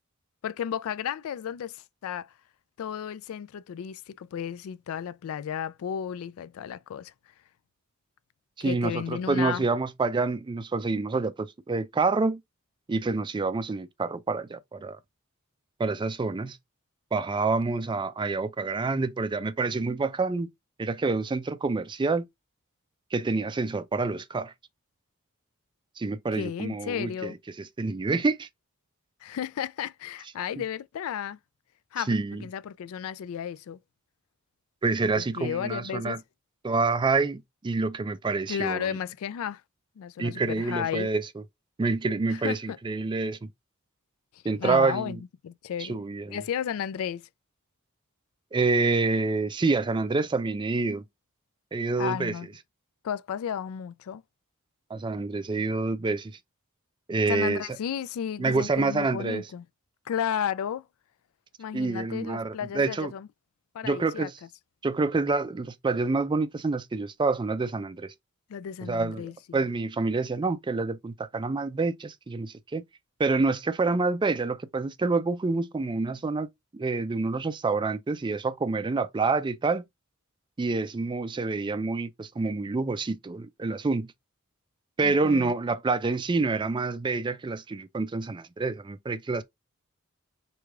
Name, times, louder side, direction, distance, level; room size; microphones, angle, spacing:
voice 1, 0.4-2.3 2.8-7.1 8.6-9.6 26.3-27.4 29.2-31.4 31.9-33.8 35.0-36.2 38.5-39.6 40.0-41.1 42.3-42.8 44.3-46.0 46.3-47.3 52.0-52.5 53.0-54.2 57.3-59.6 60.1-60.8 61.6-63.3 63.7-64.3 68.5-69.7 85.0-85.5, left 8 dB, 65° left, 0.3 m, -33 dB
voice 2, 8.6-12.4 12.9-15.0 15.8-16.6 17.1-20.5 20.8-22.3 23.1-24.5 26.0-28.5 32.0-32.4 34.8-36.2 36.6-39.0 40.2-41.3 41.8-43.5 44.4-45.2 45.8-46.4 48.5-51.0 51.7-52.3 54.9-56.3 57.1-57.6 58.4-59.4 61.7-63.1 63.8-64.3 64.8-68.1 68.8-72.8 73.2-76.5 76.7-79.8 80.6-84.1 85.0-89.4, right 3 dB, 20° right, 0.4 m, -27 dB
4.8 x 2.3 x 3.5 m
head